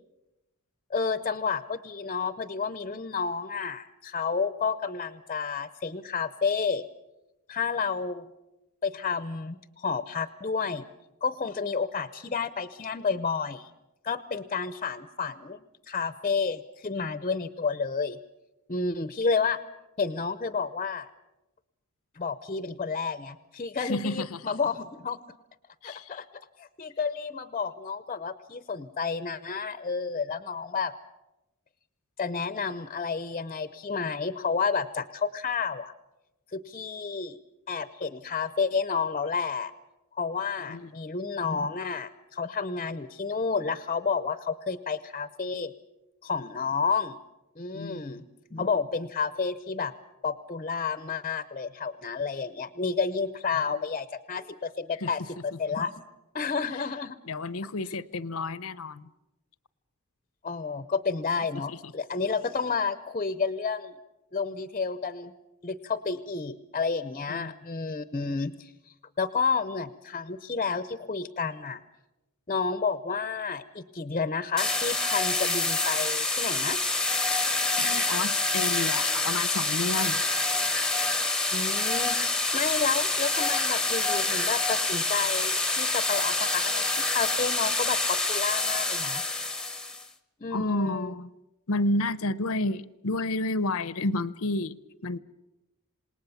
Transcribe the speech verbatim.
เออจังหวะก็ดีเนาะพอดีว่ามีรุ่นน้องอ่ะเขาก็กำลังจะเซ้งคาเฟ่ถ้าเราไปทำหอพักด้วยก็คงจะมีโอกาสที่ได้ไปที่นั่นบ่อยๆก็เป็นการสานฝันคาเฟ่ขึ้นมาด้วยในตัวเลยอืมพี่เลยว่าเห็นน้องเคยบอกว่าบอกพี่เป็นคนแรกไงพี่ก็รีบมาบอกน้องพี่ก็รีบมาบอกน้องก่อนว่าพี่สนใจนะเออแล้วน้องแบบจะแนะนำอะไรยังไงพี่ไหมเพราะว่าแบบจากคร่าวๆอ่ะคือพี่แอบเห็นคาเฟ่น้องแล้วแหละเพราะว่ามีรุ่นน้องอ่ะเขาทำงานอยู่ที่นู่นแล้วเขาบอกว่าเขาเคยไปคาเฟ่ของน้องอืมเขาบอกเป็นคาเฟ่ที่แบบป๊อปปูล่ามากเลยแถวนั้นอะไรอย่างเงี้ยนี่ก็ยิ่งพราวไปใหญ่จาก ห้าสิบเปอร์เซ็นต์ เป็น แปดสิบเปอร์เซ็นต์ ละเดี๋ยววันนี้คุยเสร็จเต็มร้อยแน่นอนอ๋อก็เป็นได้เนาะอันนี้เราก็ต้องมาคุยกันเรื่องลงดีเทลกันลึกเข้าไปอีกอะไรอย่างเงี้ยอืมแล้วก็เหมือนครั้งที่แล้วที่คุยกันอ่ะน้องบอกว่าอีกกี่เดือนนะคะที่พันจะบินไปที่ไหนนะออสเตรเลียประมาณสองเดือนอืมไม่แล้วแล้วทำไมแบบอยู่ๆถึงแบบตัดสินใจที่จะไปออสการ์ที่คาเฟ่น้องก็แบบป๊อปปูล่ามากเลยนะอืมมันน่าจะด้วยด้วยด้วยวัยด้วยมั้งพี่มัน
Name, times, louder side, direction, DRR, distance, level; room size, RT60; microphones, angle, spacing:
voice 1, 0.9-6.9 7.5-8.3 8.8-10.8 11.2-13.7 14.0-18.2 18.7-19.6 20.0-21.1 22.1-25.2 25.8-26.2 26.6-30.9 32.2-35.9 36.5-37.4 37.7-39.7 40.2-45.7 46.2-47.2 47.6-49.9 50.2-55.2 55.6-55.9 56.3-57.2 60.4-63.9 64.3-65.3 65.6-68.7 69.2-71.8 72.5-76.8 81.5-89.2 90.4-91.1, left 5 dB, 30° left, 13 dB, 0.7 m, -30 dB
voice 2, 23.8-24.6 25.8-26.1 40.7-40.9 47.7-48.2 53.6-53.8 55.0-55.1 55.5-55.7 56.7-56.8 57.2-59.1 61.7-61.8 67.3-67.5 77.7-80.2 90.5-91.3 91.7-95.2, left 2 dB, 70° left, 17 dB, 0.7 m, -31 dB
sound 1, 74.6-90.0, left 3 dB, 5° left, 0.9 m, -27 dB
27.5 x 19.0 x 7.0 m, 0.97 s
head